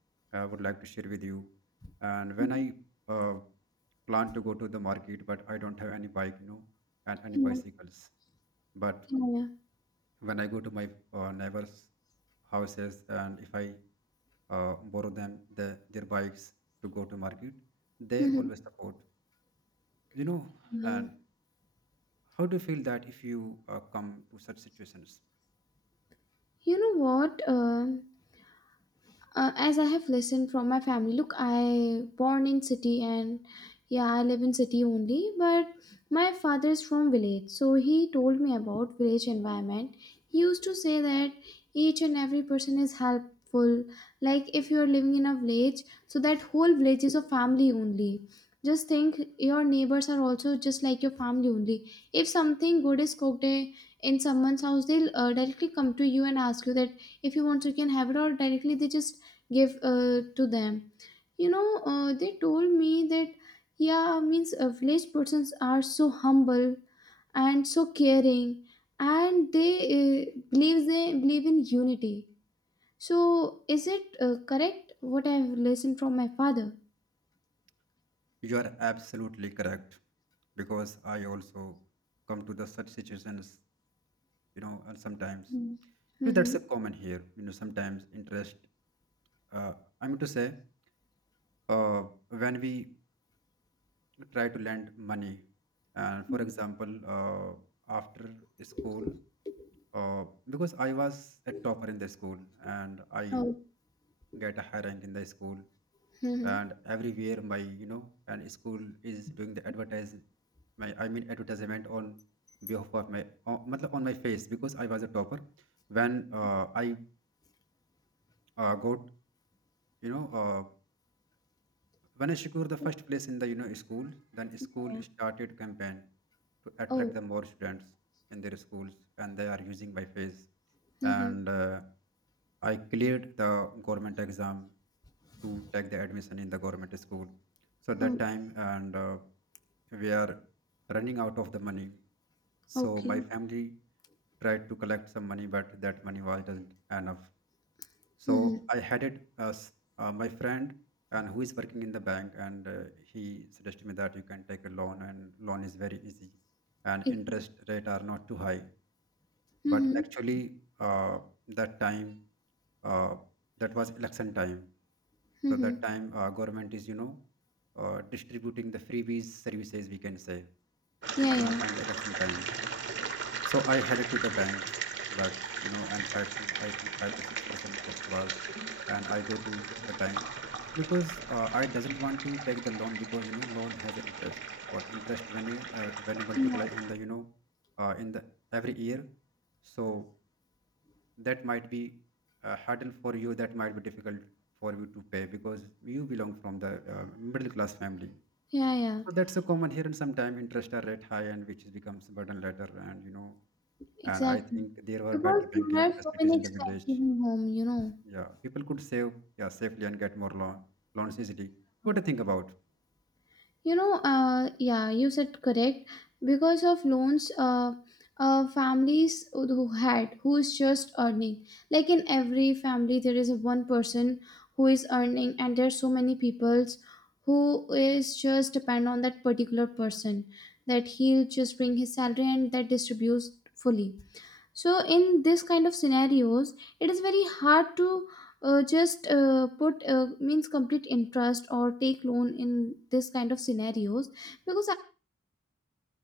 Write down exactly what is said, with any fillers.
I would like to share with you. And when I uh, plan to go to the market, but I don't have any bike, you know, and any Yeah, bicycles. But yeah, yeah. when I go to my uh, neighbors' houses, and if I uh, borrow them the, their bikes to go to market, they Mhm. always support, you know. Yeah. And how do you feel that if you uh, come to such situations? You know what? Um uh, as I have listened from my family, look, I born in city and yeah, I live in city only, but my father is from village, so he told me about village environment. He used to say that each and every person is helpful. Like if you are living in a village, so that whole village is a family only. Just think your neighbors are also just like your family only. If something good is cooked eh, in someone's house, they'll uh, directly come to you and ask you that if you want you can have it, or directly they just give uh, to them. You know, uh, they told me that yeah, means uh, village persons are so humble and so caring, and they uh, believe they believe in unity. So is it uh, correct what I have listened from my father? You are absolutely correct, because I also come to the such situations, you know, and sometimes you know, that's Mm-hmm. a common here. You know, sometimes interest. Uh, I mean to say, uh, when we try to lend money, and for example, uh, after school, uh, because I was a topper in the school and I Oh. get a high rank in the school, Mm-hmm. and everywhere my you know and school is doing the advertise my I mean advertisement on behalf of my uh, matlab on my face, because I was a topper. When uh, I uh, got you know uh, when I secured the first place in the you know school, then school started campaign to attract Oh. the more students in their schools, and they are using my face. Mm-hmm. And uh, I cleared the government exam to take the admission in the government school. So that Oh. time, and uh, we are running out of the money. So my Okay. family tried to collect some money, but that money wasn't enough. Mm-hmm. So I had it as uh, my friend, and who is working in the bank, and uh, he suggested me that you can take a loan, and loan is very easy, and interest rate are not too high. But Mm-hmm. actually, uh, that time, uh, that was election time. So that Mm-hmm. time, uh, government is you know uh, distributing the freebies services, we can say, Yeah, you know, in the yeah. election time. So I headed to the bank, but you know, and five to I think five to six percent interest was, and I go to the bank because uh, I doesn't want to take the loan, because you know loan has an interest. What interest when you uh, when you multiply in the you know uh, in the every year, so that might be a hurdle for you. That might be difficult for you to pay, because you belong from the uh, middle class family. Yeah, yeah. So that's a common here, and sometimes interest are rate high, and which is becomes burden later, and you know and I Exactly. think there were Because better there banking are so facilities many in the expenses village. in home, you know. Yeah, people could save, yeah, safely and get more loan loans easily. What do you think about? You know, uh, yeah, you said correct. Because of loans, uh, uh, families who had, who is just earning. Like in every family, there is a one person who is earning, and there are so many peoples who is just depend on that particular person. That he'll just bring his salary and that distributes fully. So in this kind of scenarios it is very hard to uh, just uh, put uh, means complete interest or take loan in this kind of scenarios because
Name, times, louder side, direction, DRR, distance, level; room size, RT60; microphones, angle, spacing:
voice 1, 0.3-1.5 2.0-2.7 3.1-3.4 4.1-6.6 7.1-8.1 8.7-8.9 10.2-11.7 12.5-13.8 14.5-16.5 16.8-17.5 18.0-18.9 20.1-20.5 20.8-21.1 22.4-24.2 24.8-25.0 78.4-79.8 80.6-81.8 82.3-83.5 84.6-85.4 86.2-88.5 89.5-89.7 90.0-90.5 91.7-92.8 94.3-95.4 95.9-97.6 97.9-99.1 99.9-101.3 101.6-103.4 104.3-105.6 106.4-110.2 110.8-112.1 112.6-115.4 115.9-117.0 118.6-119.0 120.0-120.7 122.2-126.0 126.8-127.8 128.3-128.9 129.2-130.3 131.0-131.8 132.6-134.7 135.4-137.3 137.9-139.2 139.9-140.3 140.9-142.0 142.7-143.7 144.4-147.2 148.3-149.1 149.4-149.7 150.0-150.7 151.1-156.3 156.8-158.7 159.7-159.8 160.1-160.5 160.8-161.2 161.5-162.2 162.8-163.2 163.6-164.6 165.5-167.2 167.8-170.5 171.3-172.5 173.4-174.8 175.1-175.3 175.6-178.3 178.9-180.2 180.8-184.4 184.7-187.3 187.8-188.2 188.5-189.0 189.8-190.0 191.2-191.9 192.4-194.2 194.6-198.2 199.1-203.3 204.0-205.8 206.2-206.8 208.0-210.6 210.9-211.5 211.8-212.4, right 3 dB, 75° right, 11 dB, 1.0 m, -35 dB
voice 2, 9.1-9.5 18.2-18.5 20.7-21.1 26.7-28.0 29.3-35.7 36.1-43.2 43.5-48.2 48.6-59.1 59.5-61.1 61.4-63.5 63.8-66.8 67.3-68.5 69.0-72.2 73.0-74.8 75.0-76.7 85.5-85.8 86.2-86.6 96.3-96.4 98.8-99.1 99.5-99.7 101.5-101.6 103.3-103.5 106.2-106.6 122.8-122.9 124.9-125.0 126.9-127.1 131.0-131.3 138.0-138.2 142.7-143.2 148.3-148.6 157.1-157.2 159.6-160.0 165.4-165.8 171.2-171.6 186.4-186.7 198.5-199.1 204.0-204.6 205.1-207.9 213.6-217.7 218.2-227.0 227.3-233.3 233.6-244.7, left 1 dB, 20° left, 11 dB, 0.7 m, -27 dB
sound 1, 171.0-186.9, right 6 dB, 60° right, 1.8 m, -38 dB
25.5 x 14.0 x 2.3 m, 0.33 s
head